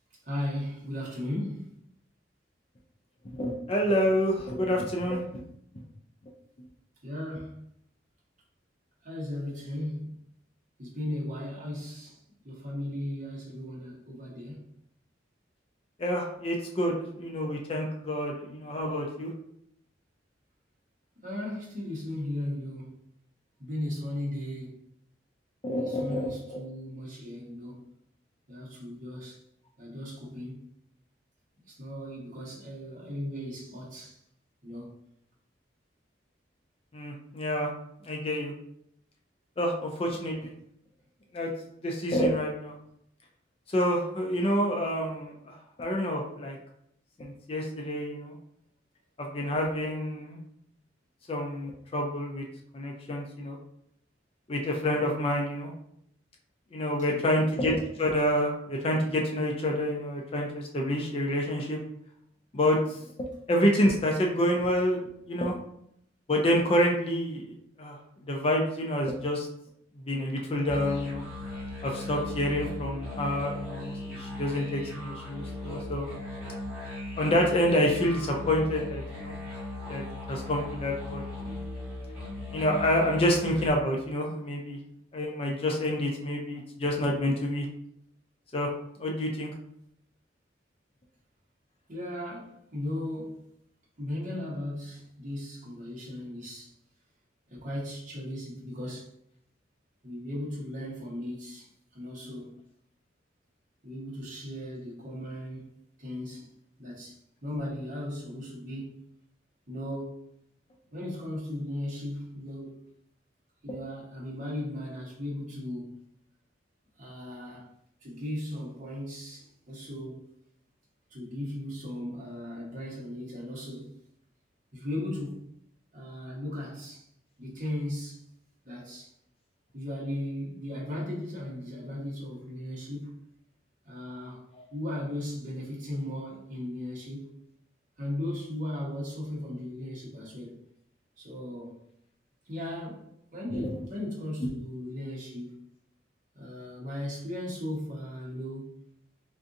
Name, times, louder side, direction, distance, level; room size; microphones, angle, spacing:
voice 1, 0.2-1.8 7.0-7.6 9.0-10.1 10.8-14.6 21.2-22.9 23.6-24.8 25.7-27.9 28.5-29.4 29.8-30.7 31.7-34.2 34.6-34.9 57.1-57.2 91.9-93.5 94.0-96.7 97.5-99.1 100.0-102.5 103.8-105.7 106.0-106.5 106.8-108.9 109.7-110.2 110.9-112.7 113.6-116.0 117.0-117.7 118.0-120.3 121.1-123.9 124.7-125.4 125.9-127.1 127.4-128.2 128.6-129.1 129.7-133.2 133.8-134.4 134.7-137.3 138.0-140.6 141.2-141.8 142.5-143.1 143.3-145.6 146.3-148.7, left 1 dB, 45° right, 1.0 m, -37 dB
voice 2, 3.3-5.2 16.0-19.3 25.6-26.6 36.9-37.7 38.1-38.5 39.6-40.5 41.3-41.5 41.8-42.7 43.7-46.6 47.2-48.3 49.2-50.4 51.3-52.4 52.7-53.6 54.5-55.7 56.7-61.8 62.5-62.8 63.5-65.0 65.3-65.5 66.3-68.0 68.3-69.5 70.1-71.2 71.8-76.1 77.2-79.3 79.9-80.0 80.3-81.6 82.5-84.8 85.1-87.7 88.5-88.7 89.0-89.5 134.5-134.6 143.5-143.6, equal, 30° left, 0.4 m, -28 dB
sound 1, 70.7-83.7, left 2 dB, 5° right, 1.4 m, -38 dB
3.6 x 2.6 x 2.6 m
head